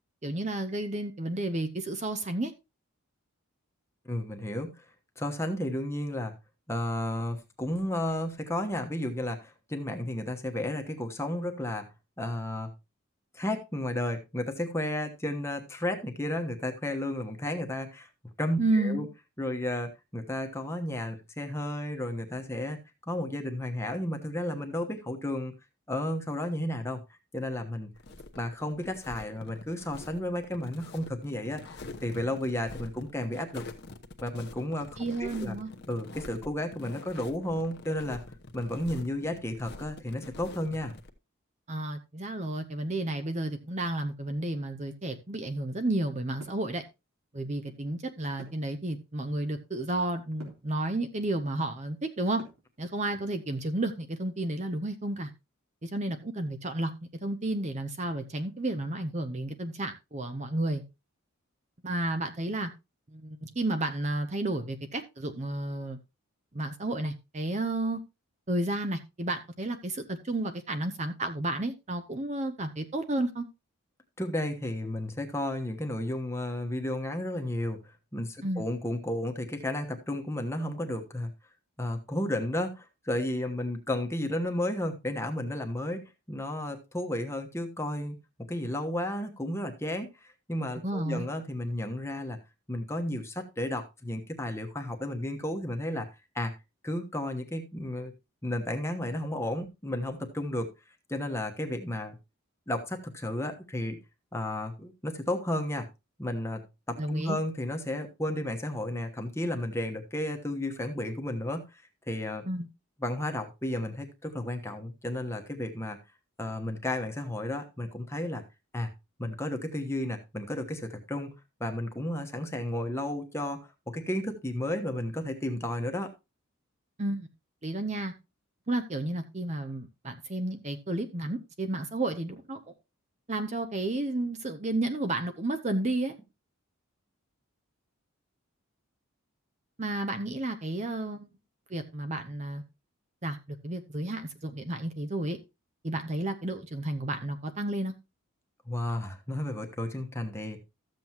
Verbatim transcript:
kiểu như là, gây nên cái vấn đề về cái sự so sánh ấy. Ừm, mình hiểu. So sánh thì đương nhiên là, ờ, cũng, ơ, sẽ có nha. Ví dụ như là trên mạng thì người ta sẽ vẽ ra cái cuộc sống rất là, ờ, khác ngoài đời, người ta sẽ khoe trên, ơ, Threads này kia đó, người ta khoe lương là một tháng người ta một trăm Ừm. triệu, rồi, ờ, người ta có nhà, xe hơi, rồi người ta sẽ có một gia đình hoàn hảo, nhưng mà thực ra là mình đâu biết hậu trường ở sau đó như thế nào đâu. Cho nên là mình mà không biết cách xài mà mình cứ so sánh với mấy cái mà nó không thực như vậy á, thì về lâu về dài thì mình cũng càng bị áp lực và mình cũng, ơ, không Chi biết hơn, là, đúng không? ừ, cái sự cố gắng của mình nó có đủ hông, cho nên là mình vẫn nhìn như giá trị thật á thì nó sẽ tốt hơn nha. Ờ, chính xác rồi. Cái vấn đề này bây giờ thì cũng đang là một cái vấn đề mà giới trẻ cũng bị ảnh hưởng rất nhiều bởi mạng xã hội đấy. Bởi vì cái tính chất là trên đấy thì mọi người được tự do, ừm, nói những cái điều mà họ thích, đúng không? Nếu không ai có thể kiểm chứng được những cái thông tin đấy là đúng hay không cả. Thế cho nên là cũng cần phải chọn lọc những cái thông tin để làm sao để tránh cái việc là nó ảnh hưởng đến cái tâm trạng của mọi người. Mà bạn thấy là, ừm, khi mà bạn, à, thay đổi về cái cách sử dụng, ờ, mạng xã hội này, cái, ơ, thời gian này, thì bạn có thấy là cái sự tập trung và cái khả năng sáng tạo của bạn ấy, nó cũng, ơ, cảm thấy tốt hơn không? Trước đây thì mình sẽ coi những cái nội dung, ơ, video ngắn rất là nhiều, mình sẽ Ừm. cuộn, cuộn, cuộn thì cái khả năng tập trung của mình nó hông có được, ờ, ờ, cố định đó. Tại vì mình cần cái gì đó nó mới hơn để não mình nó làm mới, nó thú vị hơn, chứ coi một cái gì lâu quá nó cũng rất là chán. Nhưng mà Đúng lâu rồi. dần á thì mình nhận ra là mình có nhiều sách để đọc, những cái tài liệu khoa học để mình nghiên cứu thì mình thấy là, à, cứ coi những cái, ừm, nền tảng ngắn vậy nó hông có ổn, mình hổng tập trung được. Cho nên là cái việc mà đọc sách thực sự á thì, ờ, nó sẽ tốt hơn nha, mình, ờ, tập Đồng trung ý. hơn thì nó sẽ quên đi mạng xã hội nè, thậm chí là mình rèn được cái tư duy phản biện của mình nữa. Thì, ờ, Ừm. văn hóa đọc bây giờ mình thấy rất là quan trọng, cho nên là cái việc mà, ờ, mình cai mạng xã hội đó, mình cũng thấy là, à, mình có được cái tư duy nè, mình có được cái sự tập trung và mình cũng, ơ, sẵn sàng ngồi lâu cho một cái kiến thức gì mới mà mình có thể tìm tòi nữa đó. Ừm, lý đó nha. Cũng là, kiểu như là, khi mà bạn xem những cái clip ngắn trên mạng xã hội thì đúng nó cũng làm cho cái sự kiên nhẫn của bạn nó cũng mất dần đi ấy. Mà bạn nghĩ là cái, ơ, việc mà bạn, à, giảm được cái việc giới hạn sử dụng điện thoại như thế rồi ấy, thì bạn thấy là cái độ trưởng thành của bạn nó có tăng lên không? Wow! Nói về vượt trội chân thành thì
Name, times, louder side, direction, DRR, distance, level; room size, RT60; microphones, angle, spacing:
voice 1, 0.2-2.5 18.6-19.1 35.0-35.7 41.7-46.8 47.3-52.4 52.8-55.3 55.8-56.9 57.2-60.8 61.8-62.7 63.1-66.0 66.5-68.0 68.5-73.5 78.4-78.6 90.8-91.2 107.0-107.4 112.4-112.7 127.0-127.3 127.6-128.1 128.7-132.7 133.3-136.1 139.8-141.3 141.7-142.6 143.2-143.4 143.6-145.4 145.8-147.9, right 2 dB, 30° right, 9 dB, 0.7 m, -32 dB
voice 2, 4.0-4.9 5.2-6.3 6.7-11.9 12.2-12.7 13.3-18.1 18.4-19.1 19.4-22.8 23.1-25.5 25.9-27.9 28.4-33.6 34.2-35.6 35.9-38.2 38.5-40.9 74.2-81.3 81.8-88.1 88.5-92.4 92.7-96.1 96.3-96.5 96.8-98.1 98.4-100.7 101.1-102.2 102.7-104.0 104.3-105.9 106.2-112.4 113.0-116.0 116.4-118.4 118.7-118.9 119.2-121.3 121.6-126.1 148.7-150.6, left 1 dB, 10° left, 4 dB, 1.1 m, -33 dB
sound 1, 27.9-41.1, left 2 dB, 50° left, 1.0 m, -46 dB
sound 2, 46.4-46.7 48.4-48.8 50.4-50.7 52.4-52.8, right 2 dB, 70° right, 3.7 m, -47 dB
13.5 x 7.7 x 2.9 m, 0.25 s
head